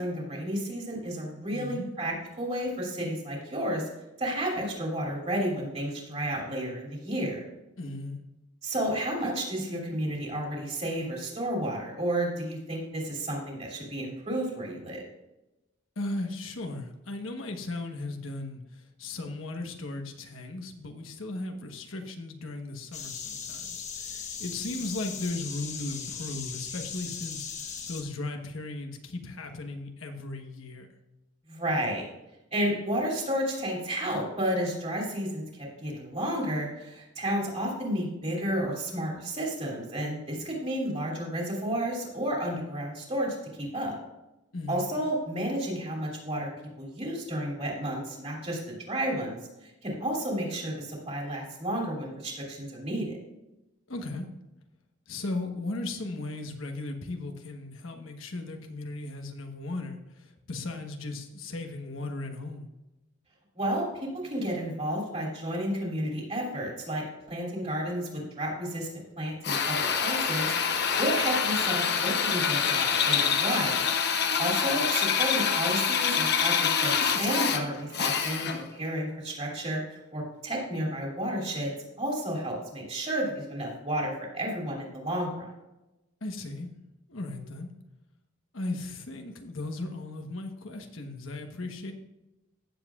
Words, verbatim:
during the rainy season is a really practical way for cities like yours to have extra water ready when things dry out later in the year. So, how much does your community already save or store water? Or do you think this is something that should be improved where you live? Uh, sure. I know my town has done some water storage tanks, but we still have restrictions during the summer sometimes. It seems like there's room to improve, especially since those dry periods keep happening every year. Right. And water storage tanks help, but as dry seasons kept getting longer, towns often need bigger or smarter systems, and this could mean larger reservoirs or underground storage to keep up. Mhm. Also, managing how much water people use during wet months, not just the dry ones, can also make sure the supply lasts longer when restrictions are needed. Okay. So, what are some ways regular people can help make sure their community has enough water besides just saving water at home? Well, people can get involved by joining community efforts like planting gardens with drought resistant plants in public places or helping set up working events about saving water. Also, supporting policies and projects that can cover recycling, repair infrastructure, or protect nearby watersheds also helps make sure that there's enough water for everyone in the long run. I see. All right then. I think those are all of my questions. I appreciate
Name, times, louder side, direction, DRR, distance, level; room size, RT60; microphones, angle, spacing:
voice 1, 0.0-3.8 4.2-7.4 8.6-15.0 31.5-32.1 32.5-44.0 44.7-46.5 46.8-53.2 63.6-63.8 64.2-68.9 69.2-70.6 71.0-73.9 74.4-81.7 82.0-85.5, right 1 dB, 30° right, -2 dB, 2.8 m, -31 dB
voice 2, 1.5-1.9 7.8-8.2 16.0-30.9 44.5-44.9 53.9-54.3 55.1-62.7 86.2-86.7 87.1-87.7 88.5-91.9, left 2 dB, 80° left, 4 dB, 1.2 m, -37 dB
sound 1, 22.9-28.0, left 6 dB, 35° left, 1.2 m, -38 dB
Drill, 69.4-78.7, left 6 dB, 55° left, 0.8 m, -26 dB
16.0 x 7.2 x 2.4 m, 0.98 s
head